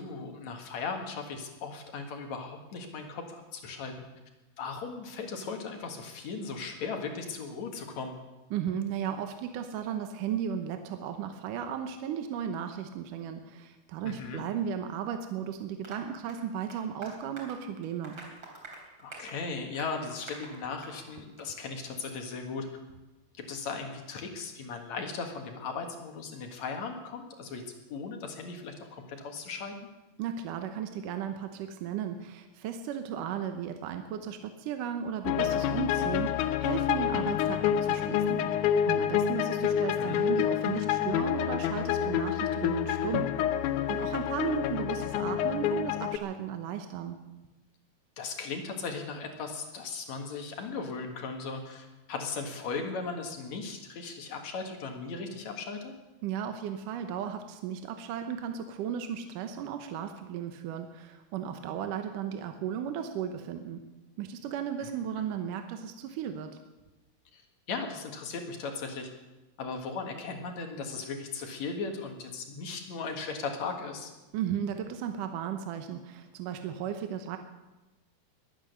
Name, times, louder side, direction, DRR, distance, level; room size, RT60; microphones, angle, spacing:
voice 1, 0.0-4.1 4.6-8.1 14.0-14.4 19.0-22.7 23.4-27.6 27.9-29.7 39.8-40.2 48.2-55.9 64.8-64.9 67.3-67.4 67.7-69.1 69.6-74.1, left 4 dB, 55° left, 4 dB, 2.6 m, -37 dB
voice 2, 8.5-18.2 30.2-38.5 38.8-43.3 43.9-47.2 56.2-63.8 64.2-66.6 74.3-77.4, right 8 dB, 70° right, 7 dB, 2.3 m, -35 dB
Applause, 15.8-21.1 21.4-21.5 21.9-22.0 22.3-22.4, right 2 dB, 35° right, 3.9 m, -48 dB
sound 1, 35.2-46.2, left 10 dB, 80° left, 1.8 m, -28 dB
22.0 x 8.9 x 6.7 m, 1.1 s
omnidirectional pair, 4.2 m